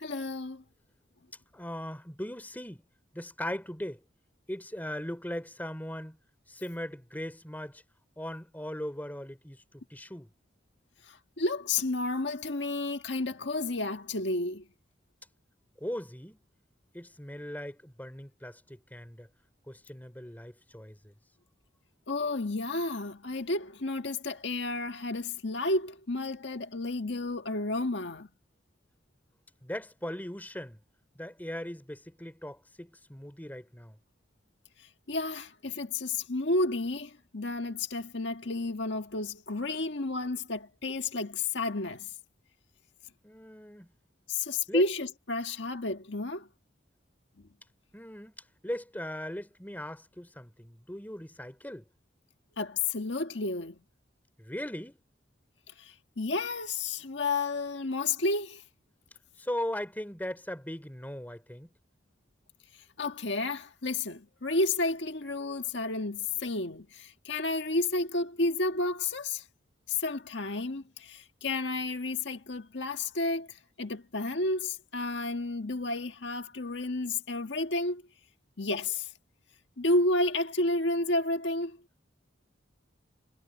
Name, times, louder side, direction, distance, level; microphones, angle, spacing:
voice 1, 0.0-0.6 11.1-14.6 22.1-28.3 35.1-42.1 44.3-46.5 52.6-53.8 55.8-58.6 63.0-69.4 69.9-73.5 73.8-78.0 78.6-79.1 79.8-81.8, left 2 dB, 75° left, 1.6 m, -31 dB
voice 2, 1.5-2.8 3.1-4.0 4.5-6.2 6.5-7.8 8.2-10.3 15.8-16.4 16.9-19.3 19.6-21.1 29.6-30.8 31.1-34.0 43.2-43.9 44.7-44.8 47.9-48.3 48.6-51.9 54.4-55.0 59.4-61.7, left 1 dB, 10° left, 3.1 m, -39 dB
head